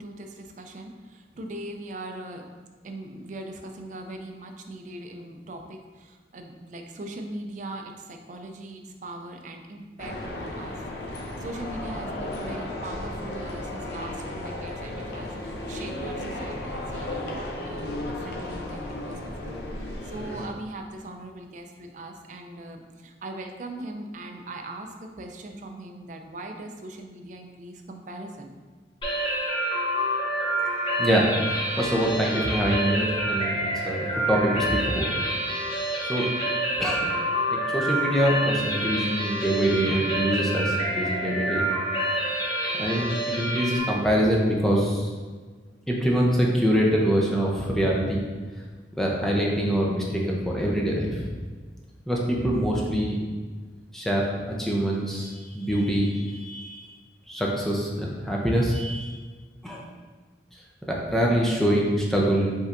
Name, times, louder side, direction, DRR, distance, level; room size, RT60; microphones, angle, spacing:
voice 1, 0.0-2.5 2.8-28.5, right 1 dB, 45° right, 4 dB, 0.4 m, -40 dB
sound 1, 10.0-20.5, left 1 dB, 60° left, 0.5 m, -34 dB
sound 2, 29.0-43.8, right 1 dB, 30° left, 0.8 m, -27 dB
voice 2, 31.0-35.1 36.0-36.3 36.8-37.1 37.5-41.6 42.3-42.5 42.8-45.1 45.9-48.2 48.9-51.2 52.1-53.2 53.9-56.9 57.3-59.2 59.6-59.8 60.9-62.5, equal, ahead, -3 dB, 0.5 m, -25 dB
5.4 x 3.3 x 2.5 m, 1.5 s
head